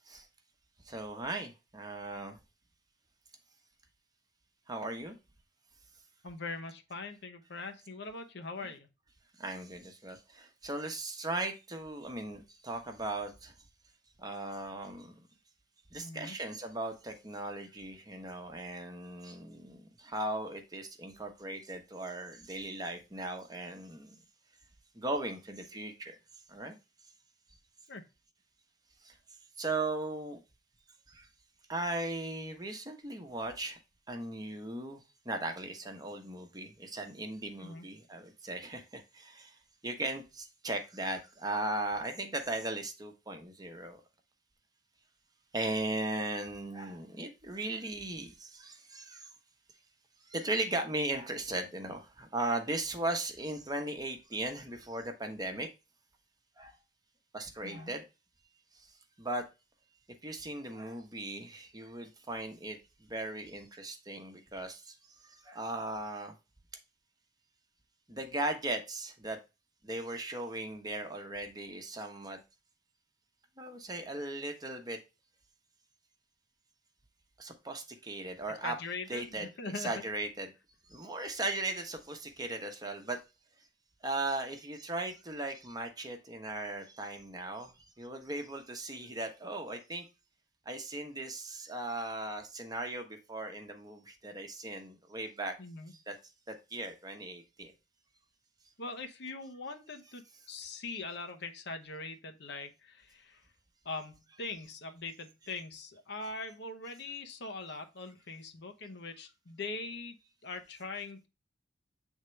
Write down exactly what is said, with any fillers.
So hi, uh, how are you? I'm very much fine. Thank you for asking. What about you? How are you? I'm good as well. So let's try to, I mean, talk about um, Mm-hmm. discussions about technology, you know, and how it is incorporated to our daily life now and going to the future. All right. Sure. So I recently watched a new, not actually, it's an old movie. It's an indie Mm-hmm. movie, I would say. You can check that. Uh, I think the title is 2.0. And it really it really got me interested, you know. Uh, this was in twenty eighteen before the pandemic was Mm-hmm. created. But if you've seen the movie, you would find it very interesting because uh, the gadgets that they were showing there already is somewhat, I would say, a little bit sophisticated or Exaggerated. updated, exaggerated, more exaggerated, sophisticated as well. But uh, if you try to like match it in our time now, you will be able to see that. Oh, I think I seen this uh, scenario before in the movie that I seen way back Mm-hmm. that that year, twenty eighteen. Well, if you wanted to see a lot of exaggerated like um things, updated things, I've already saw a lot on Facebook in which they are trying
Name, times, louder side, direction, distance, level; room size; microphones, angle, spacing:
voice 1, 0.8-2.4 4.7-5.1 9.4-13.5 14.2-15.1 15.9-24.2 24.9-26.2 26.5-26.7 29.0-29.1 29.6-30.4 31.1-31.3 31.7-33.8 34.1-39.6 39.8-44.0 45.5-49.3 50.3-55.7 56.6-56.7 57.3-58.0 58.8-58.9 59.2-59.4 60.2-62.8 63.1-65.0 65.2-66.3 68.1-69.4 69.8-72.4 73.6-75.0 77.4-78.7 79.1-79.5 79.7-80.5 80.9-83.2 84.0-87.7 88.0-90.0 90.7-95.6 96.1-96.2 96.5-97.7, right 2 dB, 20° right, 1.0 m, -38 dB
voice 2, 6.2-8.9 16.0-16.4 27.9-28.1 37.6-37.9 57.6-57.9 78.6-80.0 95.6-95.9 98.8-103.4 103.8-110.2 110.4-111.3, left 3 dB, 65° left, 1.0 m, -42 dB
8.0 x 3.6 x 3.2 m
head